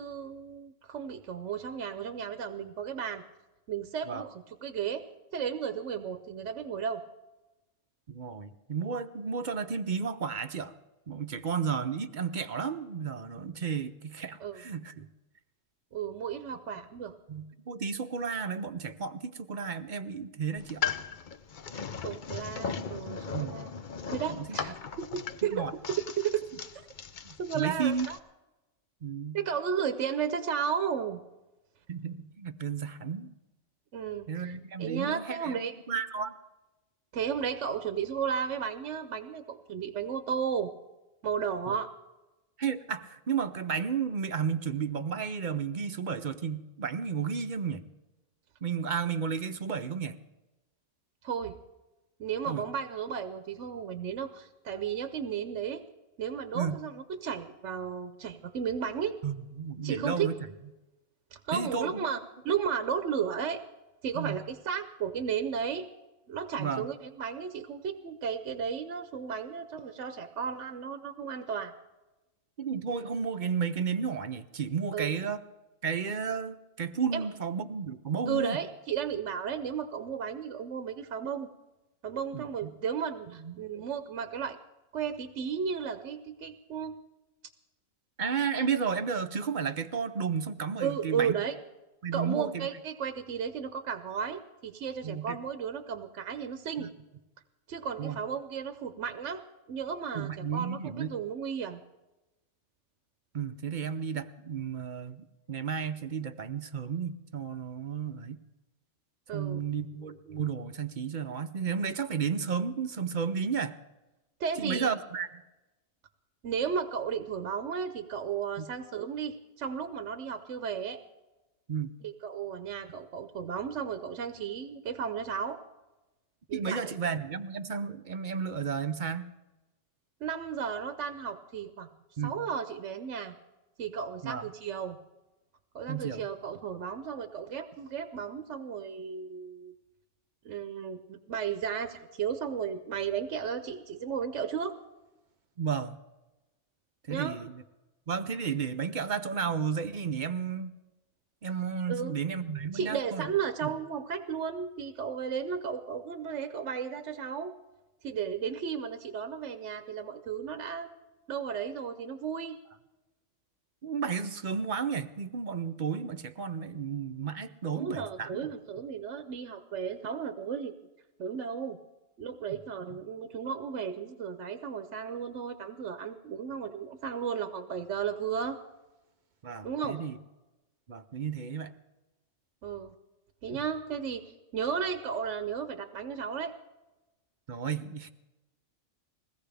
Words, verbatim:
không bị kiểu ngồi trong nhà. Ngồi trong nhà bây giờ mình có cái bàn, mình xếp Vâng, khoảng chục cái ghế, thế đến người thứ mười một thì người ta biết ngồi đâu. đúng rồi. Thì mua mua cho nó thêm tí hoa quả chị ạ. Bọn trẻ con giờ nó ít ăn kẹo lắm, giờ nó chê cái kẹo. Ừ, ừ, mua ít hoa quả cũng được. Mua tí sô cô la đấy, bọn trẻ con thích sô cô la, em em nghĩ thế đấy chị ạ. Sô cô la, ừ, sô Ừ, cô la hơi đắt. bọn thích thích ngọt. Sô cô Mấy la hơi khi đắt. ừ, Thế cậu cứ gửi tiền về cho cháu. đơn giản. Ừ. Thế thôi, em Thế đến nhá, thế hẹn hôm em đấy qua cho. thế hôm đấy cậu chuẩn bị sô cô la với bánh nhá. Bánh này cậu chuẩn bị bánh ô tô màu đỏ. Hay à, nhưng mà cái bánh mình à mình chuẩn bị bóng bay là mình ghi số bảy rồi thì bánh mình có ghi chứ không nhỉ? Mình à mình có lấy cái số bảy không nhỉ? Thôi, nếu mà Ui, bóng bay có số bảy rồi thì thôi không phải nến đâu. Tại vì nhá, cái nến đấy nếu mà ừ, đốt xong nó cứ chảy vào chảy vào cái miếng bánh ấy, ừ, chị để không lâu thích. nó chảy. Thế thì Không, thôi. lúc mà lúc mà đốt lửa ấy thì có phải là Ừ, cái xác của cái nến đấy nó chảy xuống vâng. cái miếng bánh ấy, chị không thích cái cái đấy nó xuống bánh ấy, xong rồi cho trẻ con ăn nó nó không an toàn. Thế thì thôi không mua cái mấy cái nến nhỏ nhỉ, chỉ mua cái Ừ, cái cái em phun pháo bông được pháo bông ừ thôi. đấy, chị đang định bảo đấy, nếu mà cậu mua bánh thì cậu mua mấy cái pháo bông. Pháo bông xong rồi nếu mà ừ, mua mà cái loại que tí tí như là cái cái cái À em biết rồi, em biết rồi chứ không phải là cái to đùng xong cắm vào ừ cái ừ bánh. đấy, cậu Mình mua mua cái cái cái que tí tí đấy thì nó có cả gói, thì chia cho trẻ cái con mỗi đứa nó cầm một cái thì nó xinh. Chứ còn cái pháo bông kia nó phụt mạnh lắm, nhỡ củ mà trẻ mạnh con nguy nó không hiểm biết đấy. dùng nó nguy hiểm. Ừ, thế thì em đi đặt ừm, ờ, ngày mai em sẽ đi đặt bánh sớm đi cho nó ấy, Ừ. xong đi mua, mua đồ trang trí cho nó. Thế hôm đấy chắc phải đến sớm sớm sớm tí nhỉ. Thế Chị mấy giờ? thì nếu mà cậu định thổi bóng ấy thì cậu ờ, sang sớm đi, trong lúc mà nó đi học chưa về ấy Ừ. thì cậu ở nhà cậu cậu thổi bóng xong rồi cậu trang trí cái phòng cho cháu. Chị mấy giờ chị Tại về thì em em sang em em lựa giờ em sang. năm giờ nó tan học thì khoảng Ừ. sáu giờ chị về đến nhà, thì cậu phải sang từ Vâng, chiều. Cậu sang em từ chiều. chiều cậu thổi bóng xong rồi cậu ghép ghép bóng xong rồi ừm, bày ra trả chiếu xong rồi bày bánh kẹo cho chị chị sẽ mua bánh kẹo trước Vâng, thế nhá. thì vâng thế để để bánh kẹo ra chỗ nào dễ thì em em Ừ, đến em lấy luôn chị nhá để không. sẵn ở trong phòng khách luôn, thì cậu về đến là cậu cậu cứ thế cậu bày ra cho cháu, thì để đến khi mà nó chị đón nó về nhà thì là mọi thứ nó đã đâu vào đấy rồi thì nó vui. Bảy giờ sớm quá nhỉ, thì không bọn tối bọn trẻ con lại mãi tối sáu bảy giờ sáng. tối còn sớm gì nữa, đi học về sáu giờ tối thì sớm đâu. Lúc đấy giờ thì chúng chúng nó cũng về, chúng rửa ráy xong rồi sang luôn thôi, tắm rửa ăn uống xong rồi chúng cũng sang luôn, là khoảng bảy giờ là vừa, Vâng, đúng thế thì không? vâng cứ như thế vậy. Ừ, thế nhá, thế thì nhớ đấy, cậu là nhớ phải đặt bánh cho cháu đấy. Rồi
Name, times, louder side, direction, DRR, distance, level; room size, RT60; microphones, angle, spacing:
voice 1, 0.0-3.2 3.7-5.0 5.3-7.0 14.4-14.6 15.9-17.1 22.0-23.7 24.1-25.7 26.2-26.9 27.4-28.2 29.3-31.2 33.9-34.5 34.8-35.7 37.1-40.7 41.2-41.9 51.2-51.5 52.2-55.8 56.2-59.2 59.8-60.3 61.3-62.2 62.4-63.6 64.0-65.9 66.3-71.7 74.9-75.1 77.1-77.3 78.3-81.5 82.0-84.6 84.9-86.9 90.8-91.6 92.1-96.9 97.7-99.4 99.7-101.8 109.3-109.6 114.4-114.9 116.4-121.0 122.0-125.6 126.5-126.9 130.2-131.9 132.2-133.3 133.8-135.0 135.7-139.7 140.4-144.7 147.1-147.4 151.9-152.1 152.7-157.5 158.0-160.9 161.3-162.6 167.7-170.7 171.2-171.8 172.2-178.6 179.6-180.0 182.6-182.9 183.4-186.5, right 7 dB, 75° right, 9 dB, 1.1 m, -34 dB
voice 2, 8.1-10.7 11.1-15.1 17.3-20.9 23.3-23.6 24.3-24.6 25.5-25.7 27.2-28.1 29.0-29.4 31.9-33.3 34.3-35.5 35.9-36.3 41.7-41.8 42.6-47.8 48.6-50.2 52.5-52.7 56.5-56.8 59.2-60.4 61.5-62.1 64.1-64.4 66.6-66.9 72.6-75.4 75.8-78.6 82.3-82.7 83.4-83.6 88.2-91.4 92.0-92.7 95.0-95.4 96.8-96.9 98.0-98.2 100.1-101.1 103.3-108.4 109.3-113.8 114.6-115.3 118.6-118.7 121.7-122.0 126.5-129.3 132.2-132.4 134.2-134.4 135.9-136.2 145.6-146.0 147.1-147.5 148.1-150.7 151.4-153.3 153.6-153.7 163.8-168.5 172.5-172.6 172.9-173.0 179.4-180.2 180.9-181.7 183.5-183.6 187.5-188.1, right 6 dB, 50° right, 10 dB, 0.7 m, -33 dB
sound 1, 20.6-28.2, left 6 dB, 45° left, 0.8 m, -38 dB
21.0 x 16.5 x 3.4 m, 1.0 s
omnidirectional pair, 1.3 m